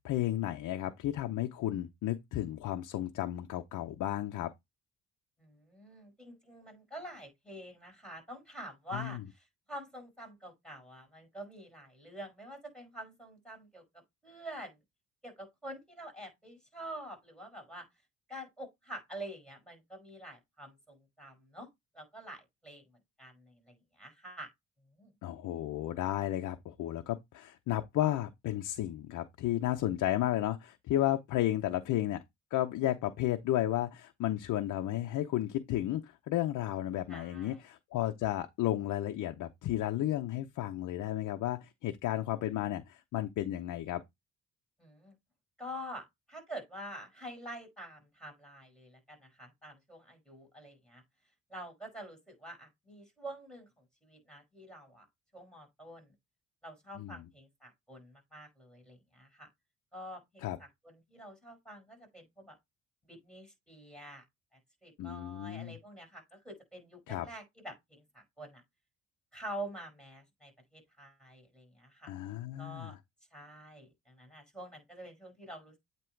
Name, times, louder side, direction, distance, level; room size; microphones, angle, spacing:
voice 1, 0.0-4.5 8.9-9.2 25.2-32.2 32.5-44.0 57.0-57.2 60.4-60.6 65.0-65.8 67.1-67.3 72.0-73.0, left 13 dB, 80° left, 0.7 m, -33 dB
voice 2, 5.4-13.8 14.2-14.8 15.2-17.8 18.3-21.7 21.9-22.8 23.2-24.5 24.9-25.1 37.1-37.6 44.8-45.2 45.6-51.0 51.5-55.0 55.3-56.1 56.6-59.5 59.9-62.6 63.1-64.2 64.8-68.6 69.3-72.1 72.6-72.9 73.3-75.8, right 1 dB, ahead, 5.1 m, -47 dB
8.5 x 3.0 x 4.5 m
cardioid pair, 90°, 30 cm